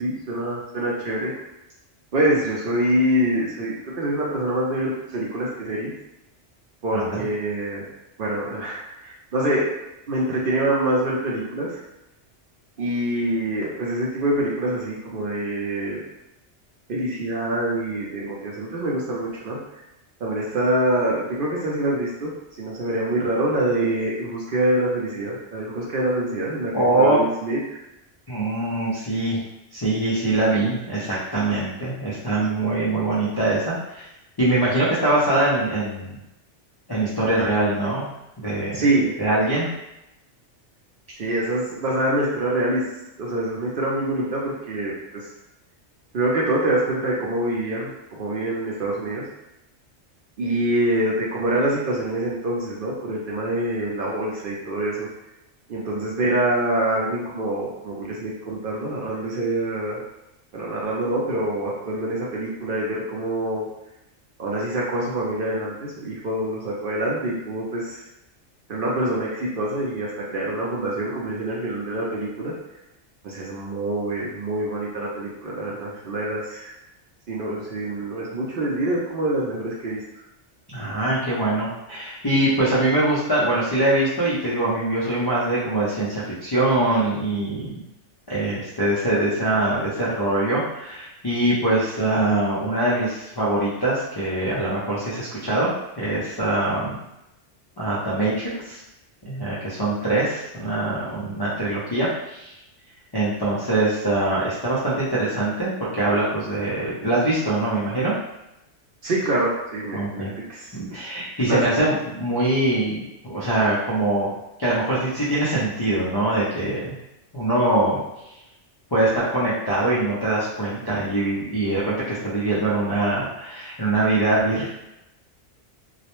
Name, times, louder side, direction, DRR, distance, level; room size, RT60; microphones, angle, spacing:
voice 1, 0.0-1.3 2.1-5.9 6.8-7.8 8.2-9.7 10.1-11.8 12.8-16.0 16.9-19.6 20.2-22.3 22.6-26.7 27.0-27.8 38.7-39.1 41.2-42.8 43.2-45.3 46.1-47.9 48.2-49.3 50.4-55.1 55.7-60.0 60.5-63.7 64.4-68.0 68.7-72.5 73.2-76.7 77.3-80.0 109.0-110.7 111.5-111.6, right 1 dB, 60° right, -4 dB, 0.6 m, -25 dB
voice 2, 6.9-7.3 26.7-27.2 28.3-29.4 29.7-34.1 34.4-36.2 36.9-38.1 38.4-38.8 39.2-39.7 80.7-87.8 88.3-95.7 96.0-97.0 97.8-98.8 99.3-102.5 103.1-108.1 109.9-110.3 110.7-114.3 114.6-116.9 117.3-118.0 118.9-124.7, right 2 dB, 40° left, -10 dB, 0.3 m, -23 dB
2.3 x 2.0 x 2.9 m, 0.89 s
omnidirectional pair, 1.2 m